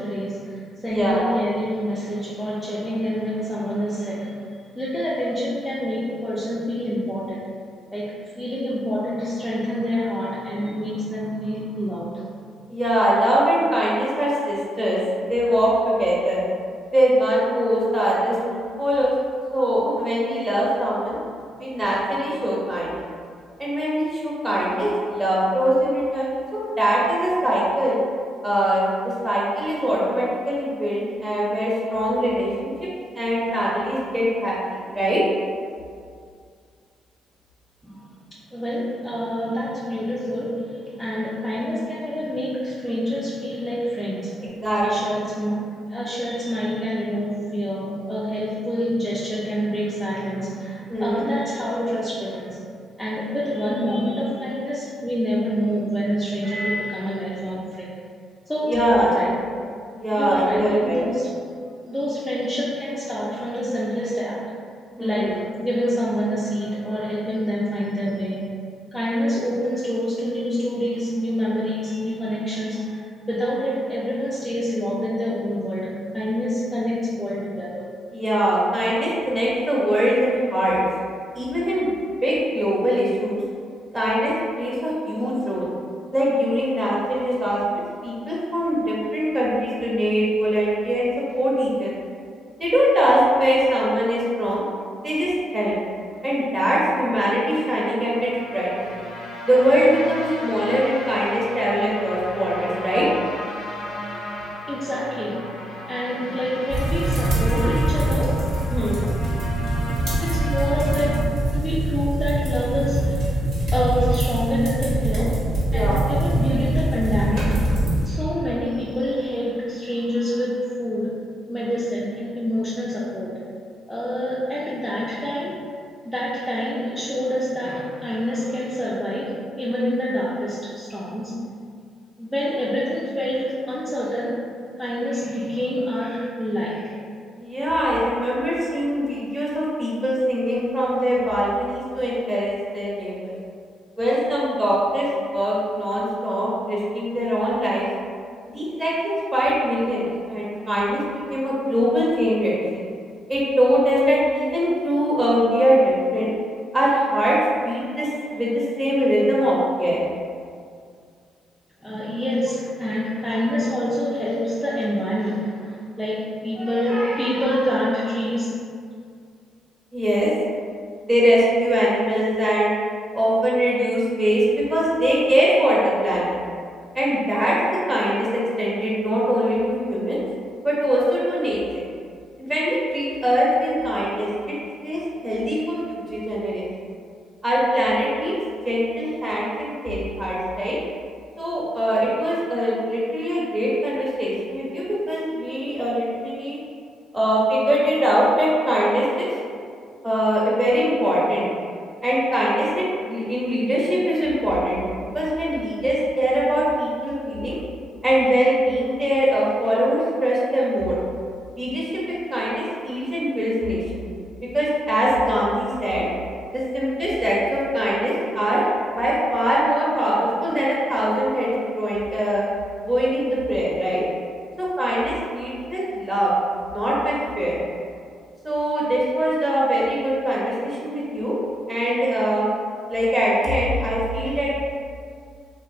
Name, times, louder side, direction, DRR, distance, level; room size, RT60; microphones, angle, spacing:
voice 1, 0.0-4.4 4.8-7.5 7.9-12.2 37.8-38.0 38.5-44.5 44.8-52.6 53.0-57.9 58.5-59.4 60.1-61.3 61.8-64.5 65.0-68.6 68.9-77.9 104.4-105.5 105.9-108.5 110.0-113.4 113.7-117.7 118.0-121.2 121.5-123.4 123.9-125.6 126.0-131.4 132.2-134.5 134.8-137.0 161.8-168.6, equal, 5° left, -8 dB, 0.4 m, -26 dB
voice 2, 0.9-1.3 12.7-16.4 16.9-19.1 19.5-21.2 21.6-23.1 23.6-28.0 28.4-28.8 29.2-32.7 33.1-35.2 44.4-44.8 50.9-51.2 58.7-59.2 59.9-61.0 65.0-65.3 78.1-80.8 81.3-81.9 82.2-83.4 83.9-85.7 86.1-87.6 88.0-91.1 91.3-91.9 92.6-94.6 95.0-95.7 96.2-98.7 99.4-103.1 108.7-109.1 115.7-116.0 137.4-143.3 144.0-147.9 148.5-151.0 151.3-152.8 153.3-156.3 156.7-160.0 169.9-170.3 171.0-172.7 173.1-176.4 176.9-177.6 177.9-180.2 180.6-181.8 182.4-184.5 184.8-186.6 187.4-188.3 188.6-190.8 191.4-196.6 197.1-199.3 200.0-201.4 202.0-207.6 208.0-211.0 211.6-214.1 214.5-216.0 216.5-218.7 218.9-222.5 222.8-224.0 224.6-226.3 226.7-227.6 228.4-231.3 231.7-232.5 232.9-234.5, equal, 20° right, -7 dB, 0.9 m, -22 dB
sound 1, 97.7-111.2, left 1 dB, 85° left, 0.4 m, -34 dB
sound 2, 106.7-118.1, right 1 dB, 75° right, 1.0 m, -23 dB
2.9 x 2.0 x 2.4 m, 2.2 s
cardioid pair, 90°, 0 cm